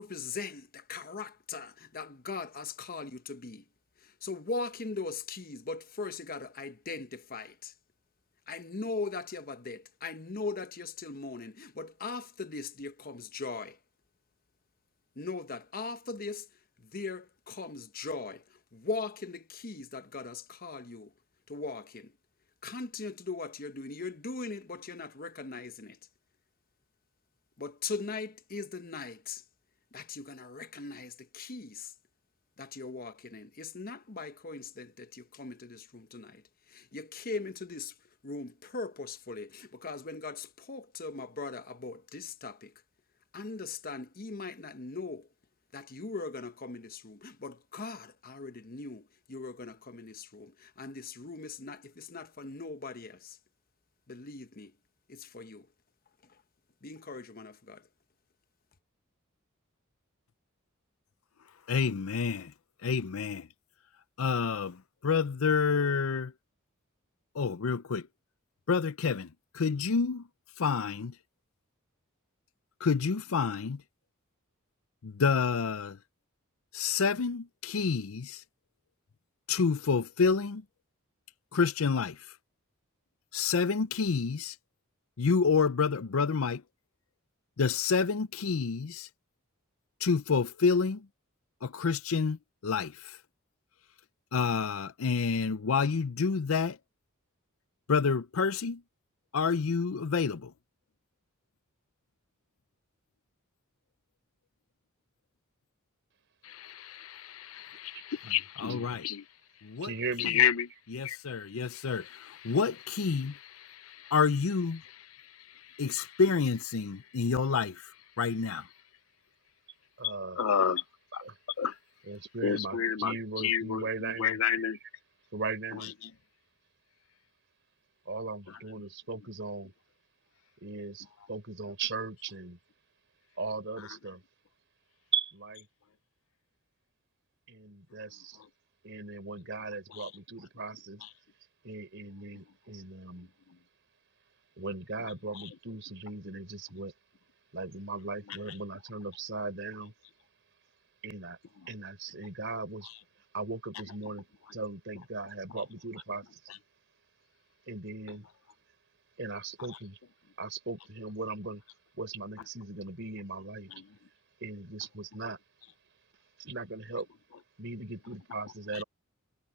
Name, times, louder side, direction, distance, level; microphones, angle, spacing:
voice 1, 0.0-3.6 4.2-7.7 8.5-13.8 15.2-16.4 16.9-18.4 18.7-21.1 21.5-22.1 22.6-26.0 27.6-29.4 29.9-31.9 32.6-36.4 36.7-37.9 38.2-42.7 43.3-45.3 45.7-49.0 49.3-53.4 54.1-54.7 55.1-55.6 56.8-57.8, left 4 dB, 45° left, 0.9 m, -40 dB
voice 2, 61.7-62.5 62.8-63.5 64.2-66.3 67.3-68.1 68.7-70.3 70.6-71.1 72.8-73.8 75.0-76.0 76.7-78.4 79.5-80.6 81.5-82.2 83.3-84.5 85.2-86.6 87.6-89.1 90.0-91.1 91.6-92.4 92.6-93.2 94.3-96.8 97.9-98.8 99.3-100.5 106.4-109.2 109.6-109.9 110.2-115.1 115.7-117.9 118.2-118.7 120.4-120.8 121.1-121.2 121.6-121.7 122.4-124.8 125.7-126.1 139.9-140.1 141.0-141.1 145.3-145.4 148.3-148.4 163.8-163.9 168.7-168.8, left 5 dB, 75° left, 0.6 m, -29 dB
voice 3, 107.9-108.4 108.7-108.8 109.8-110.3 120.0-120.4 121.2-121.3 122.1-124.4 125.3-125.9 128.1-129.7 130.6-132.6 133.4-134.2 135.1-135.7 137.5-138.4 138.8-141.0 141.6-143.3 144.6-146.9 147.5-149.9 151.0-151.4 151.7-152.9 153.3-154.2 154.5-156.2 157.7-158.3 159.2-160.0 160.4-161.6 162.0-163.7 164.4-165.4 166.4-167.1 167.6-168.8, right 3 dB, 60° right, 4.5 m, -38 dB
head